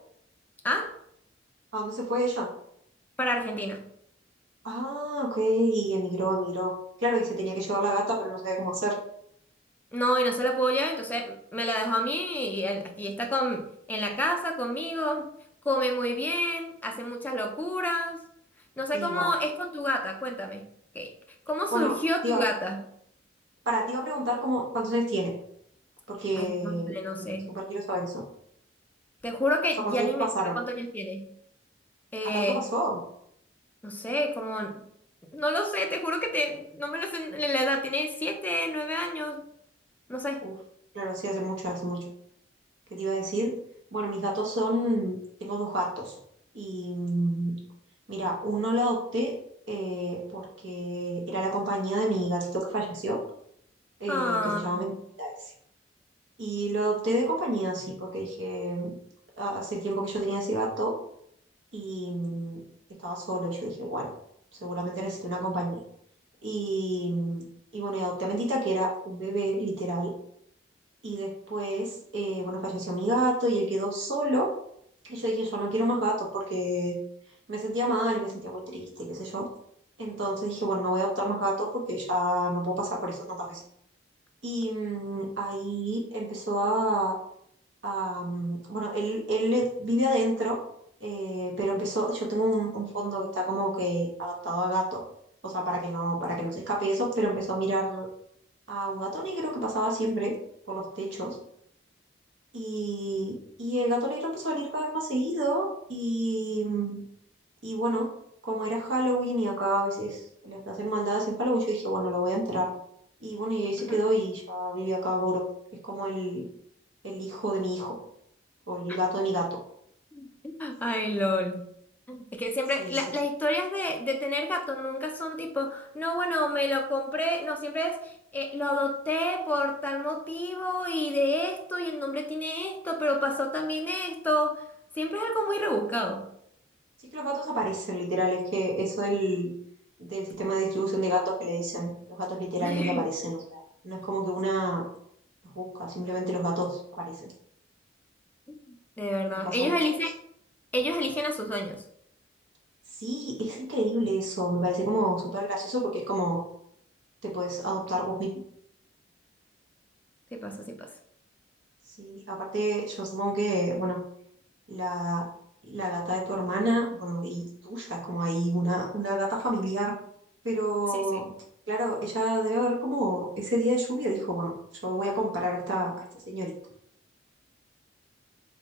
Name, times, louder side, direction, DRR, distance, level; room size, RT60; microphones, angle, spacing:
voice 1, 0.6-1.0 3.2-3.8 9.9-15.3 15.7-18.2 18.8-20.7 20.9-21.1 21.5-22.8 26.4-27.6 29.2-30.3 30.6-31.3 32.1-32.6 33.8-34.9 35.3-39.5 40.1-40.5 54.1-54.8 113.8-114.0 118.9-119.0 120.1-121.7 122.1-134.7 134.9-136.3 142.6-143.0 148.7-150.1 150.7-151.8 160.3-160.8 170.9-171.2, left 1 dB, 10° left, 3 dB, 0.4 m, -29 dB
voice 2, 1.7-2.5 4.6-6.7 7.0-9.0 18.9-19.3 21.7-22.0 22.2-22.4 23.7-25.3 26.1-28.2 29.8-30.6 32.2-33.0 40.4-40.5 40.9-42.0 42.9-43.6 43.9-46.1 46.5-47.5 48.1-49.3 49.7-53.2 54.0-54.9 55.2-55.5 56.4-59.0 59.4-60.9 61.7-62.6 63.0-64.1 64.6-65.8 66.4-67.5 67.7-70.1 71.0-74.5 75.0-77.0 77.5-79.5 80.0-83.6 84.4-87.2 87.8-90.6 91.0-95.0 95.4-98.1 98.7-100.4 100.7-101.4 102.5-107.0 107.6-108.1 108.4-112.7 113.2-115.4 115.8-116.5 117.0-118.0 118.7-119.6 122.8-122.9 137.1-139.5 140.0-144.8 145.6-147.3 149.3-150.0 153.0-156.4 157.2-158.3 162.0-164.0 164.7-165.3 165.6-169.9 170.4-171.3 171.7-174.5 174.8-175.9 176.3-176.5, right 1 dB, 85° right, -1 dB, 0.7 m, -29 dB
4.1 x 2.2 x 2.8 m, 0.69 s
head